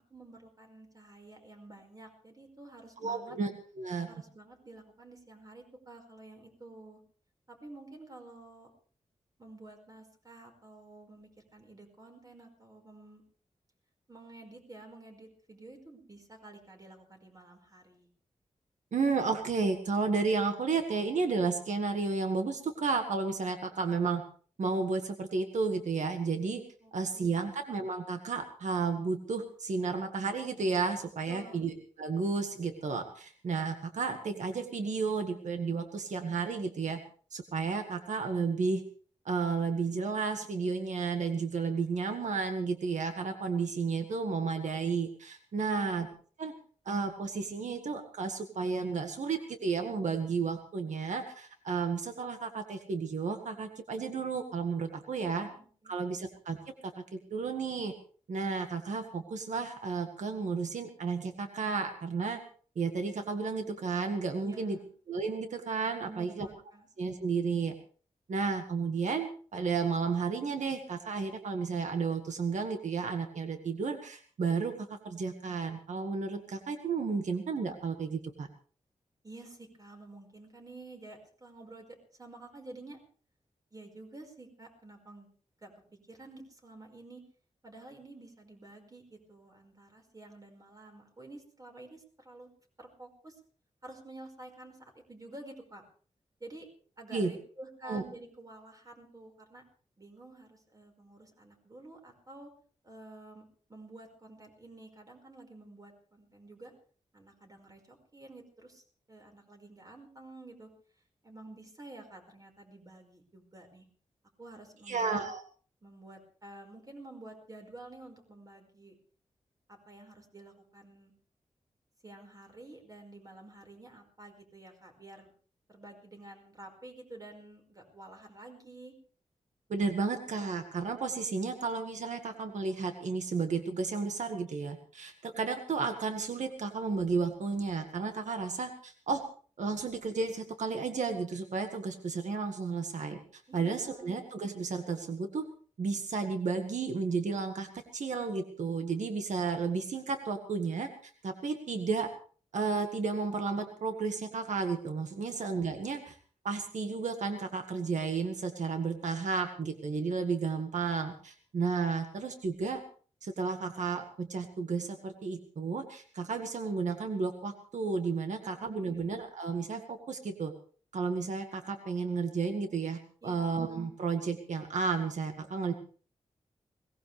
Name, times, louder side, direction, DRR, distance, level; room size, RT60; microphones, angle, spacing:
voice 1, 0.1-3.4 4.1-7.0 7.5-8.7 9.4-13.2 14.1-18.1 26.8-27.5 31.3-31.6 45.6-46.1 55.2-56.3 64.4-64.9 66.0-66.9 79.2-81.9 82.2-83.0 83.7-85.3 85.6-85.7 86.1-87.2 87.6-92.5 92.8-93.4 93.8-95.8 96.4-96.7 97.0-99.6 100.0-102.5 102.8-103.4 103.7-106.7 107.1-110.7 111.2-113.8 114.4-115.2 115.8-118.9 119.9-121.1 122.0-125.3 125.7-128.9 143.5-144.1 155.2-155.5 155.9-156.0 168.3-169.1 173.2-173.5, right 2 dB, 30° right, 3 dB, 5.1 m, -51 dB
voice 2, 3.0-3.5 3.8-4.1 18.9-24.2 24.6-26.6 26.9-37.0 37.3-38.8 39.3-46.1 46.4-46.5 46.9-55.5 55.9-56.6 56.8-57.9 58.3-62.4 62.8-64.8 65.1-66.5 67.0-67.7 68.3-78.5 97.1-97.3 97.8-98.0 114.9-115.4 129.7-139.2 139.6-145.5 145.8-152.1 152.5-156.2 156.4-162.8 163.2-170.5 170.9-175.7, right 4 dB, 80° right, 6 dB, 1.8 m, -32 dB
21.5 x 19.5 x 3.4 m, 0.43 s
wide cardioid pair, 115°, 12 cm